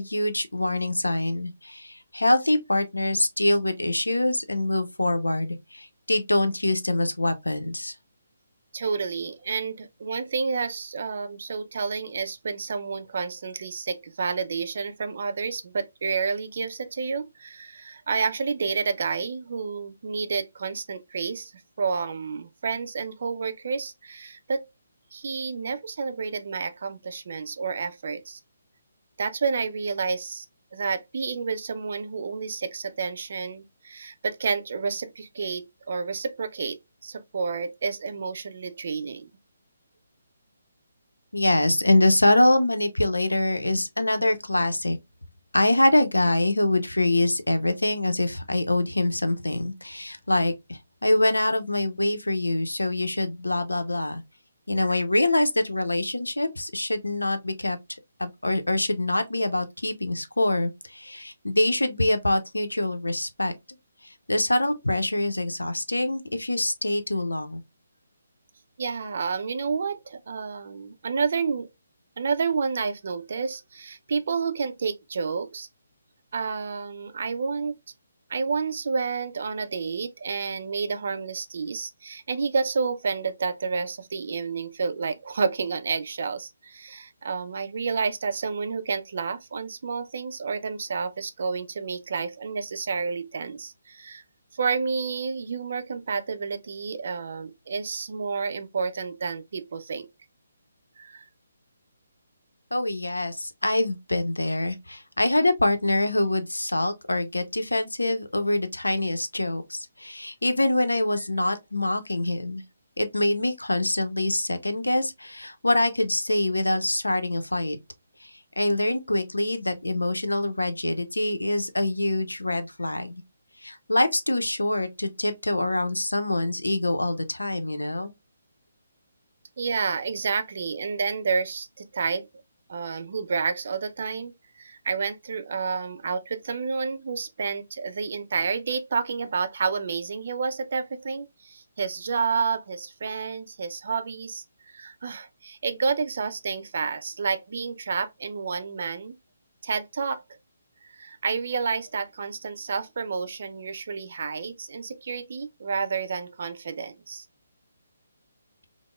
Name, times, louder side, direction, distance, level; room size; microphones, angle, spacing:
voice 1, 0.0-7.9 41.3-45.0 45.5-54.2 54.7-57.8 58.2-63.5 64.0-67.6 102.7-112.6 113.0-117.8 118.2-118.3 118.6-123.2 123.6-128.1, left 1 dB, 85° left, 0.6 m, -25 dB
voice 2, 8.7-21.5 21.8-24.6 25.1-28.4 29.2-30.4 30.7-39.3 68.8-71.7 72.2-75.7 76.3-77.8 78.3-94.2 94.5-100.1 101.0-101.3 129.6-131.7 131.9-132.3 132.7-149.1 149.6-150.2 150.8-157.3, right 5 dB, 55° right, 0.5 m, -30 dB
5.1 x 2.1 x 2.3 m
figure-of-eight pair, 145°, 0 cm